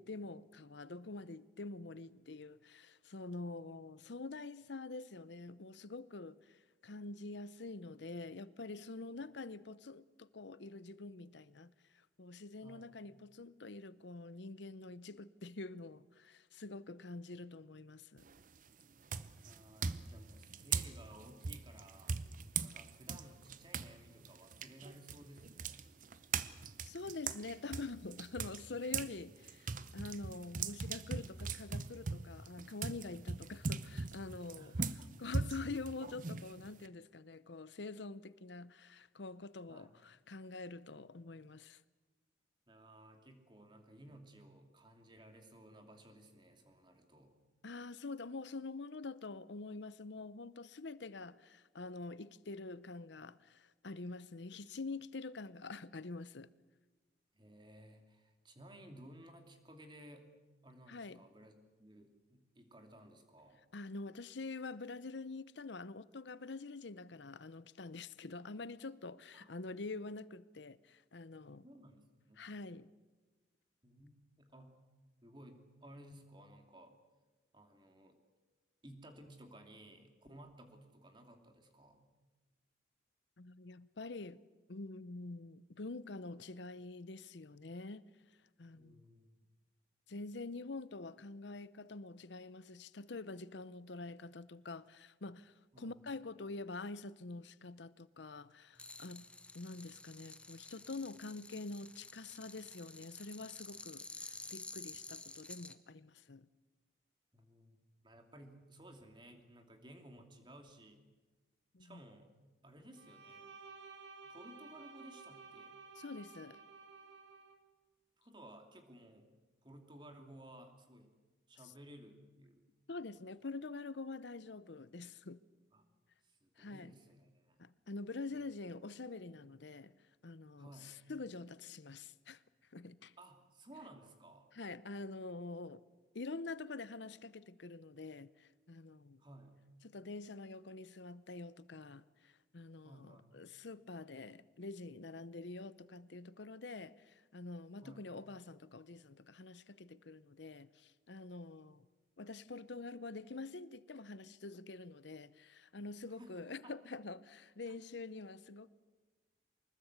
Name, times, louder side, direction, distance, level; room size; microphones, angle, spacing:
voice 1, 0.0-18.2 26.8-34.7 35.2-41.8 47.6-56.5 60.9-61.2 63.7-71.7 72.4-72.9 83.4-84.4 84.7-88.0 88.6-89.0 90.1-99.3 99.5-106.5 111.7-112.0 116.0-116.6 122.9-125.4 126.6-126.9 127.6-132.4 132.7-133.1 134.5-135.8 136.1-139.2 139.8-151.9 152.2-158.7, left 3 dB, 70° left, 0.8 m, -46 dB
voice 2, 12.6-12.9 19.4-22.2 22.6-25.9 34.6-35.3 39.7-39.9 42.7-47.3 57.3-60.3 60.6-63.7 69.3-69.8 71.6-72.6 73.8-74.8 75.2-76.9 77.5-78.2 78.8-82.1 88.8-89.4 95.7-96.2 107.3-107.8 108.0-111.0 111.8-112.3 112.6-113.5 114.2-115.7 118.2-119.3 119.6-121.1 121.5-122.7 123.1-123.2 125.7-125.9 126.2-127.6 130.6-131.0 133.2-134.5 139.2-139.6 142.8-143.3 147.8-148.1 156.1-156.7 157.7-157.8, right 1 dB, 25° right, 2.7 m, -57 dB
sound 1, 18.2-18.6 19.1-23.9 24.2-29.1 29.5-36.9, right 5 dB, 45° right, 0.8 m, -40 dB
sound 2, 98.8-105.7, left 2 dB, 5° left, 0.7 m, -51 dB
Bowed string instrument, 112.9-117.6, right 4 dB, 75° right, 2.5 m, -54 dB
24.0 x 20.5 x 8.2 m
head